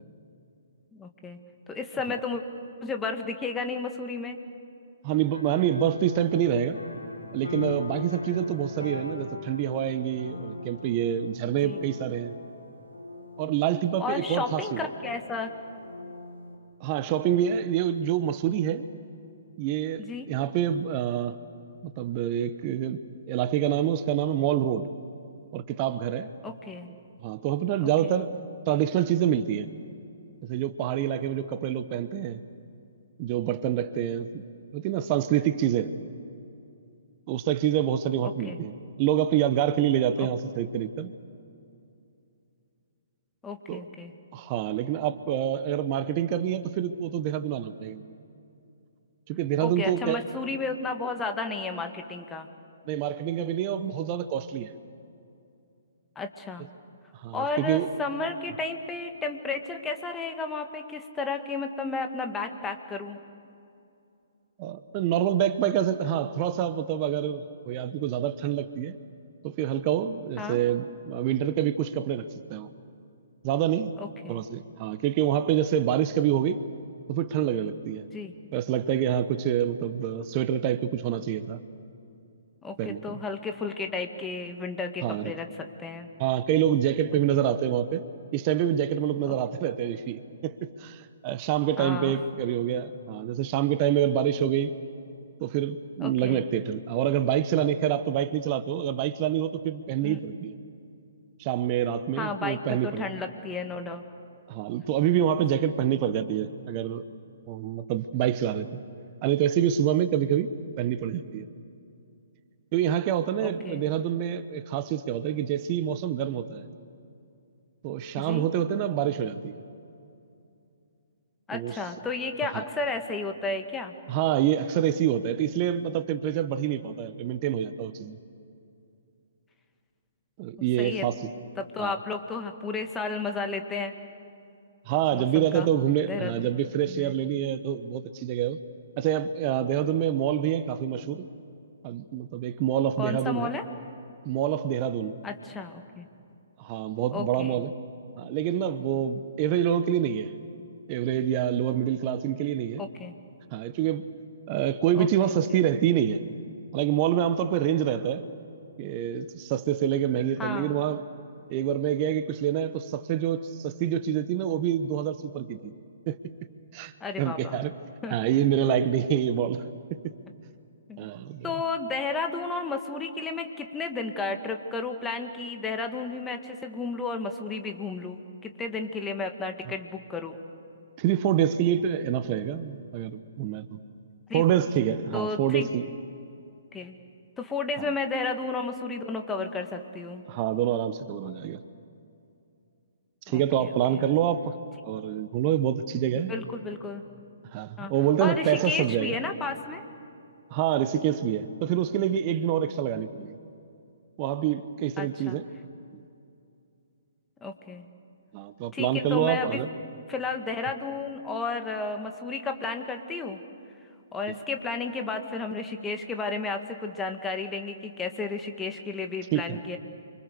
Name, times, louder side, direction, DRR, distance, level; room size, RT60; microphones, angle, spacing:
voice 1, 0.9-1.4 1.7-2.4 2.8-4.4 11.6-11.8 14.0-15.5 20.0-20.3 26.4-26.9 27.8-28.2 38.2-38.6 40.2-40.3 43.4-44.1 49.6-52.5 56.2-56.7 57.3-63.2 70.4-70.6 74.0-74.4 78.1-78.3 82.6-86.1 89.3-89.4 91.8-92.2 96.0-96.4 100.0-100.2 102.2-104.0 113.4-113.8 118.2-118.5 121.5-123.9 130.8-131.1 131.6-133.9 135.1-135.7 136.1-136.5 136.9-137.1 143.0-143.6 145.2-146.1 147.1-147.6 152.8-153.1 154.9-155.6 160.4-160.8 167.0-167.6 168.0-168.2 170.9-171.1 171.4-180.4 184.3-184.4 185.1-185.7 186.7-187.0 187.4-190.2 193.3-194.0 196.1-197.0 197.8-197.9 198.2-199.8 205.0-205.4 207.4-207.8 208.7-209.6 210.1-213.4 214.1-219.8, left 3 dB, 10° left, 5 dB, 2.0 m, -33 dB
voice 2, 5.0-6.8 7.3-12.4 13.4-14.9 16.8-18.8 19.6-21.4 21.8-23.0 23.3-24.9 25.5-26.3 27.2-28.4 28.7-29.7 30.4-32.4 33.2-34.4 34.7-35.9 37.3-38.7 39.0-41.1 43.7-43.9 44.3-48.0 49.3-50.2 52.9-54.7 57.2-57.9 64.6-68.9 69.4-72.7 73.4-73.9 74.3-76.6 77.1-78.1 78.5-81.6 82.8-83.2 85.0-85.3 86.2-88.0 88.3-94.7 95.4-100.5 101.4-103.1 104.5-107.0 107.5-108.7 109.2-111.5 112.7-116.6 117.8-119.6 121.5-121.8 122.5-122.6 124.1-128.2 130.4-131.2 131.8-131.9 134.9-138.6 139.0-141.3 141.8-143.5 144.2-145.2 146.6-147.7 148.2-150.3 150.9-152.8 153.5-154.1 154.5-156.2 156.7-158.3 158.8-161.0 161.5-165.7 166.1-166.2 166.7-167.7 168.1-169.6 169.9-170.1 171.0-171.5 179.7-179.8 181.0-183.8 184.3-185.8 190.3-191.6 193.3-194.5 194.8-196.3 197.5-199.2 200.5-203.3 204.2-205.5 205.9-206.0 208.3-209.7 214.3-214.4 219.3-219.6, right 10 dB, 35° right, 12 dB, 1.0 m, -26 dB
sound 1, 5.3-16.6, left 2 dB, 80° left, 4.3 m, -39 dB
29.5 x 25.0 x 6.9 m, 2.6 s
figure-of-eight pair, 125°, 0 cm